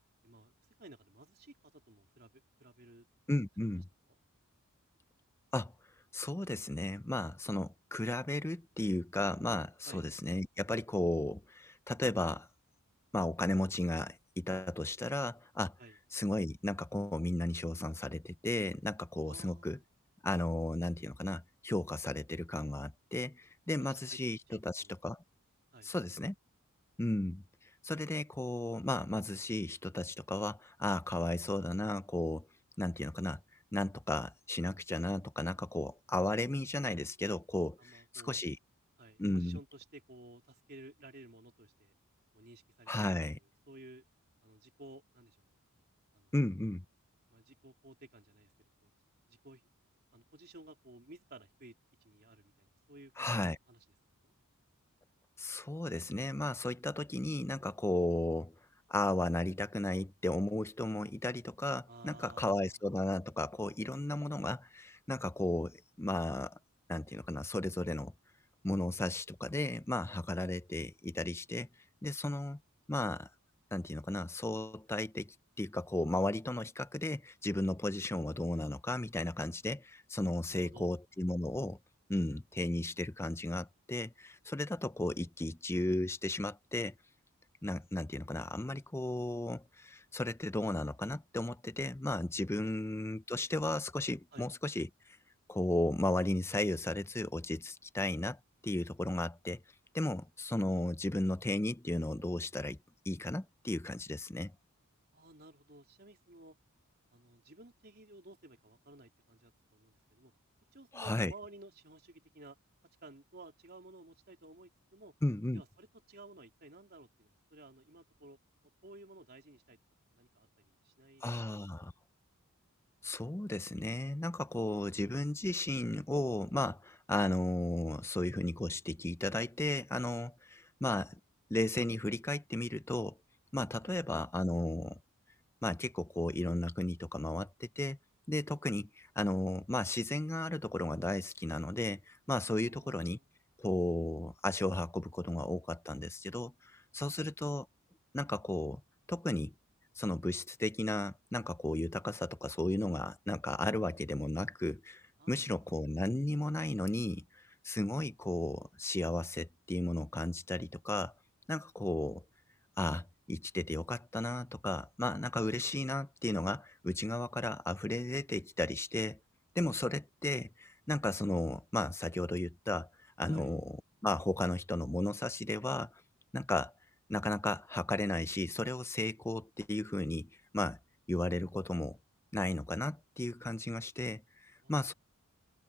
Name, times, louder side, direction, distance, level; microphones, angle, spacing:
voice 1, 0.8-3.1 4.1-4.2 9.8-10.1 15.8-16.0 19.3-19.9 23.8-24.2 24.5-25.0 25.7-25.9 37.8-38.4 39.0-42.0 42.3-43.4 43.7-44.0 44.4-45.6 46.1-46.3 47.3-48.5 48.8-48.9 49.3-49.6 50.1-51.7 52.0-53.8 54.2-54.4 61.9-62.8 80.5-81.0 92.6-93.0 94.3-94.5 105.1-106.6 107.1-110.3 110.7-112.6 113.0-115.1 115.5-118.4 118.8-119.8 120.1-121.7 133.8-134.0 142.6-143.3 146.9-147.3 155.2-155.7 173.3-173.6 184.6-184.9, right 2 dB, 45° right, 3.7 m, -55 dB
voice 2, 3.3-3.9 5.5-5.7 6.1-12.5 13.1-15.7 16.1-19.8 20.2-25.2 25.8-26.3 27.0-27.4 27.8-32.5 32.8-33.4 33.7-38.6 39.2-39.6 42.9-43.4 46.3-46.8 53.2-53.6 55.4-58.5 58.9-66.6 66.9-68.1 68.6-71.7 72.0-72.6 72.9-73.3 73.7-81.8 82.1-86.9 87.6-94.9 95.5-98.4 98.6-99.6 99.9-102.8 103.1-104.5 110.9-111.3 115.2-115.6 121.2-121.9 123.0-131.2 131.5-133.2 133.5-135.0 135.6-138.0 138.3-143.2 143.6-147.7 148.1-148.8 149.1-149.5 150.0-161.1 161.5-162.2 162.8-169.2 169.6-172.9 173.2-173.8 174.0-175.9 176.3-176.7 177.1-180.8 181.1-182.0 182.3-184.9, left 1 dB, 10° left, 0.5 m, -34 dB
head